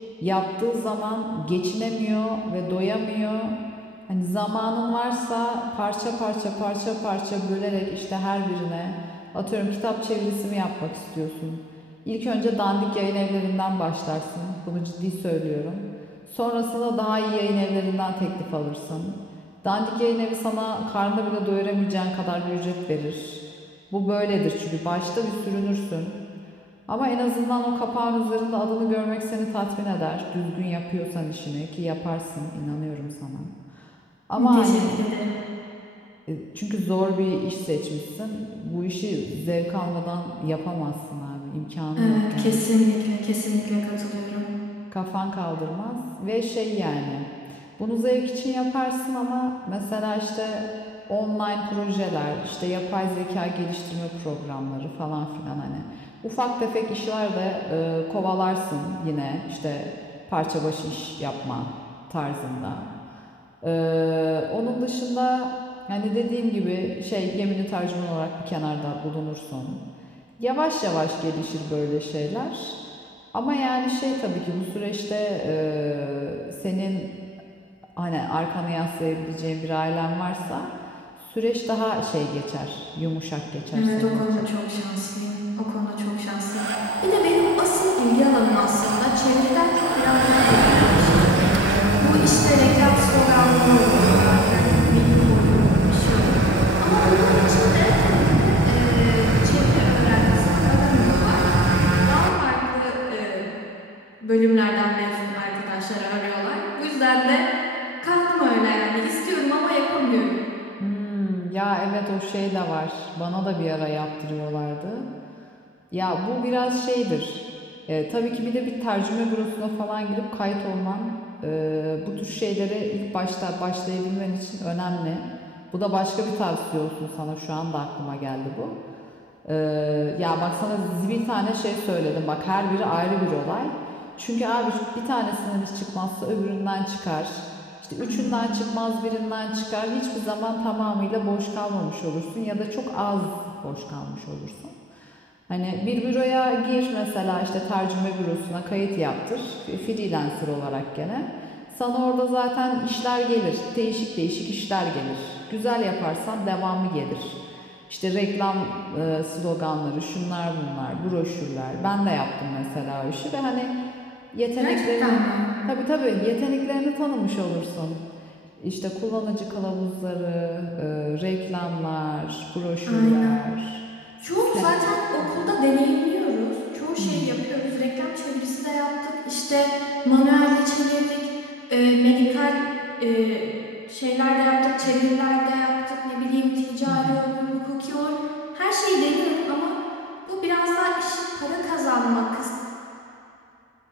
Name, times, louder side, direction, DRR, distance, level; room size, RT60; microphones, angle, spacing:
voice 1, 0.2-3.6 4.1-11.6 12.1-15.9 16.3-19.2 19.6-23.4 23.9-26.2 26.9-33.5 33.8-33.9 34.3-35.0 36.3-42.6 44.9-47.2 47.5-50.7 51.1-59.9 60.3-61.7 62.1-62.9 63.1-63.3 63.6-65.5 65.9-69.8 70.4-72.8 73.3-77.1 78.0-80.7 81.2-84.2 92.1-92.4 110.8-115.1 115.9-117.4 117.9-121.1 121.4-125.3 125.7-128.8 129.4-133.8 134.2-137.4 137.9-143.3 143.6-145.2 145.5-163.9 164.3-165.2 165.7-168.0 168.6-173.8 174.5-174.9 175.2-175.5 177.0-177.4 186.9-187.2, equal, 10° left, 0 dB, 1.1 m, -26 dB
voice 2, 34.4-35.4 42.0-44.4 83.7-91.5 92.0-101.5 102.1-103.5 104.2-107.4 108.0-110.4 138.0-138.4 164.6-164.7 165.0-165.5 172.9-173.4 174.2-181.2 181.7-182.6 183.0-183.5 183.9-188.1 188.5-189.7 190.3-192.5, left 1 dB, 90° left, -3 dB, 3.0 m, -22 dB
Phantom Quadcopter takes off, 86.5-102.3, right 1 dB, 75° right, 1.2 m, -20 dB
16.0 x 10.5 x 5.9 m, 2.6 s
head